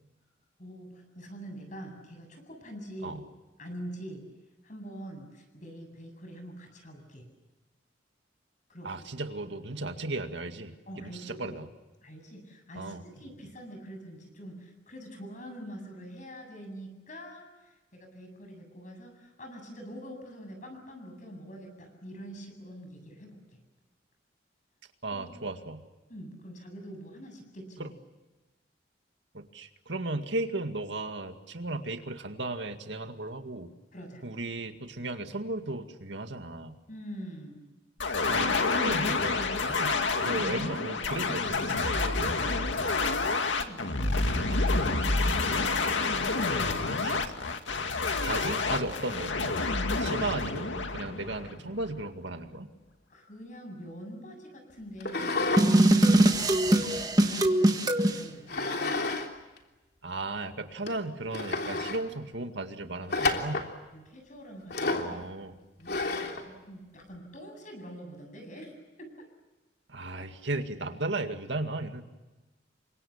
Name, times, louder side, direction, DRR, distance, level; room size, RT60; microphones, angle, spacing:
voice 1, 0.6-3.2 3.6-4.3 4.6-7.3 8.7-9.0 10.9-11.5 12.0-23.6 25.1-25.2 26.1-27.9 33.9-34.3 36.9-37.7 43.1-47.0 53.1-59.1 63.9-65.2 65.8-69.2, equal, 40° left, 5 dB, 8.0 m, -45 dB
voice 2, 8.8-10.8 11.1-11.7 12.8-13.0 25.0-25.8 27.8-27.9 29.3-33.7 34.2-36.8 38.3-39.4 39.7-39.9 40.2-42.3 47.0-47.2 48.2-52.7 56.8-57.0 60.0-63.7 65.0-65.5 69.9-72.0, right 2 dB, 75° right, 7 dB, 2.1 m, -35 dB
sound 1, 38.0-51.9, left 3 dB, 85° left, 2.2 m, -28 dB
wooden chair skoots, 55.0-55.7 56.1-57.5 58.5-59.3 59.6-59.7 60.3-60.4 60.9-61.0 61.3-62.0 63.1-63.7 64.7-65.1 65.9-66.4, left 3 dB, 60° left, 3.2 m, -30 dB
sound 2, 55.6-58.2, right 1 dB, 20° right, 1.6 m, -22 dB
29.5 x 25.0 x 7.3 m, 1.1 s
head